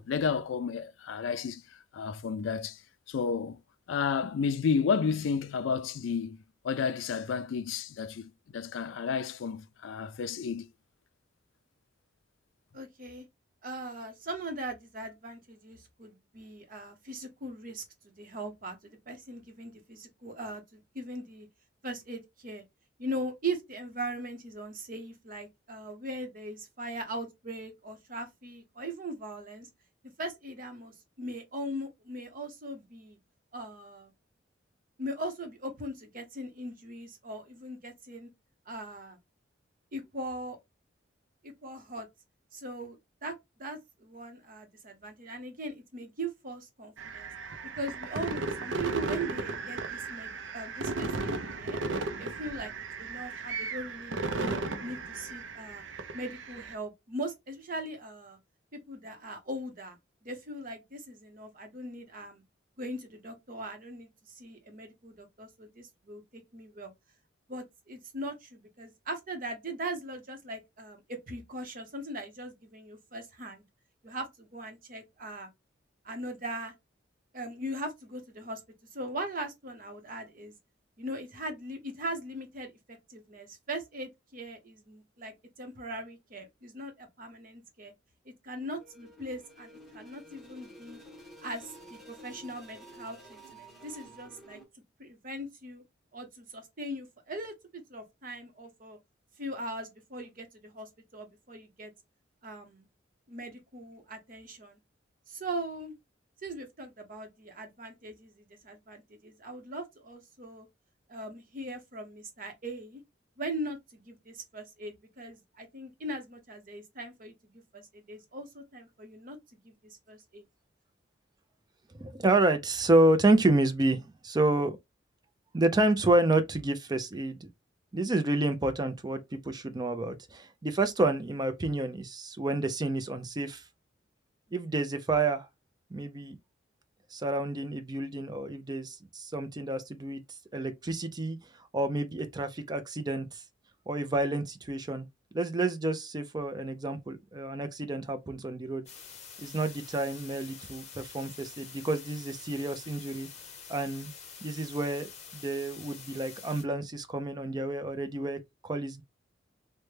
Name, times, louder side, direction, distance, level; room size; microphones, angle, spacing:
voice 1, 0.0-2.8 3.1-3.6 3.9-10.7, left 6 dB, 90° left, 0.4 m, -31 dB
voice 2, 12.7-13.3 13.6-21.5 21.8-22.6 23.0-29.7 30.2-33.2 33.5-34.1 35.0-38.3 38.7-39.2 39.9-40.6 41.4-42.1 42.5-43.3 43.6-47.3 47.8-51.8 52.2-52.7 53.0-55.8 56.1-58.4 58.7-60.0 60.2-62.4 62.8-64.1 64.3-66.9 67.5-73.6 74.0-75.5 76.0-76.7 77.3-78.6 78.9-80.6 81.0-87.9 88.2-91.0 91.4-94.6 95.0-95.8 96.1-99.0 99.4-101.9 102.4-102.9 103.3-104.8 105.3-105.9 106.4-110.7 111.1-113.0 113.4-119.4 119.6-120.4, right 1 dB, 50° right, 0.9 m, -40 dB
sound 1, 47.0-56.8, right 3 dB, 75° right, 0.5 m, -35 dB
sound 2, 88.6-94.6, equal, ahead, 1.2 m, -51 dB
voice 3, 121.9-124.8 125.5-127.5 127.9-133.6 134.5-135.5 135.9-136.4 137.1-140.2 140.5-141.4 141.7-143.4 143.9-145.1 145.3-148.8 149.4-153.3 153.7-154.1 154.4-159.0, right 2 dB, 20° right, 0.4 m, -29 dB
sound 3, 148.9-156.6, left 6 dB, 35° left, 0.7 m, -47 dB
3.1 x 2.1 x 3.2 m
head